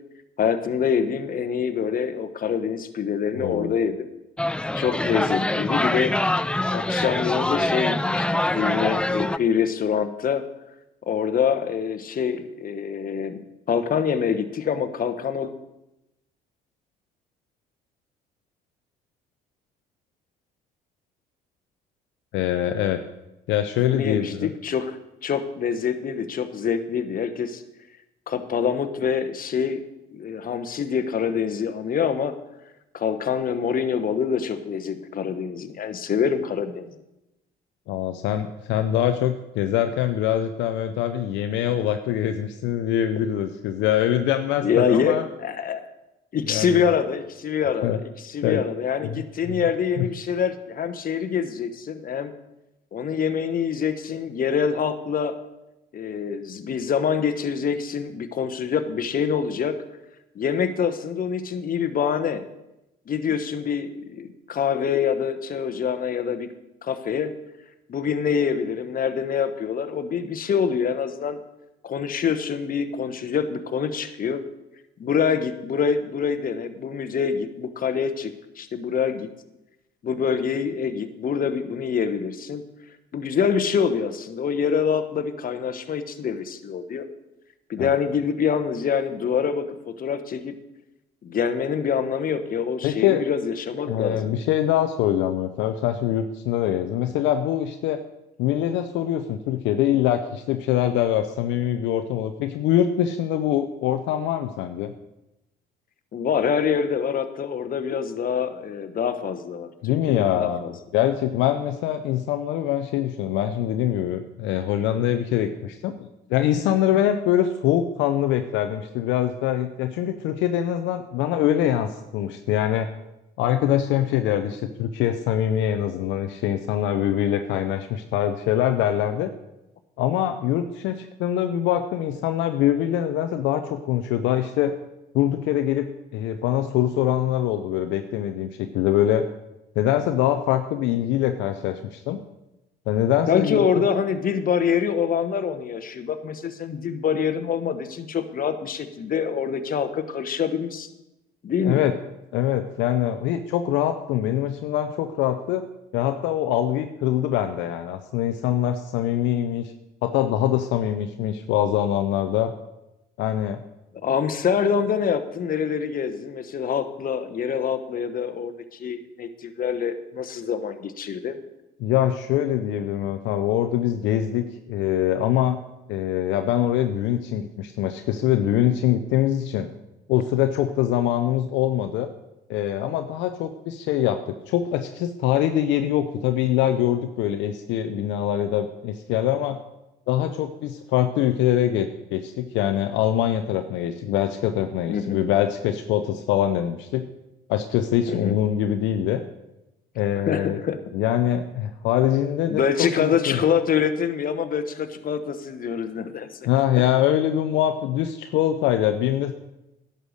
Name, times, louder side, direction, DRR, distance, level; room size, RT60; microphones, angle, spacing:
voice 1, 0.4-4.1 4.7-6.1 6.7-10.4 11.1-15.5 23.9-25.0 25.2-27.6 28.3-29.8 30.1-32.3 32.9-36.9 44.6-45.9 46.3-52.3 52.9-55.3 55.9-59.8 60.3-62.4 63.1-66.5 66.8-67.3 67.9-71.4 71.8-74.4 75.0-79.3 80.0-82.6 83.1-87.1 87.7-90.6 91.2-94.3 106.1-110.7 143.3-150.9 151.4-151.9 164.0-171.4 194.9-195.2 198.1-198.4 200.3-200.8 202.5-206.4, left 7 dB, 45° left, 9 dB, 1.0 m, -25 dB
voice 2, 3.3-3.7 22.3-23.0 23.5-24.5 37.9-45.2 46.5-46.9 47.8-48.0 48.4-48.6 49.0-49.6 50.0-50.1 87.8-87.9 92.8-93.2 93.9-98.0 98.4-104.9 109.8-115.9 116.3-122.9 123.4-129.3 130.0-134.7 135.1-139.2 139.8-142.2 142.9-143.6 151.6-151.9 152.3-155.6 155.9-159.7 160.0-162.5 163.2-163.6 171.8-175.6 175.9-179.7 180.1-182.1 182.5-189.6 190.1-197.1 197.5-199.2 200.0-200.6 200.9-202.6 203.0-203.4 206.5-209.3, left 11 dB, 70° left, 8 dB, 0.6 m, -23 dB
sound 1, 4.4-9.4, left 1 dB, 5° left, 0.3 m, -24 dB
11.0 x 6.7 x 6.3 m, 0.92 s
hypercardioid pair, 60°, 20 cm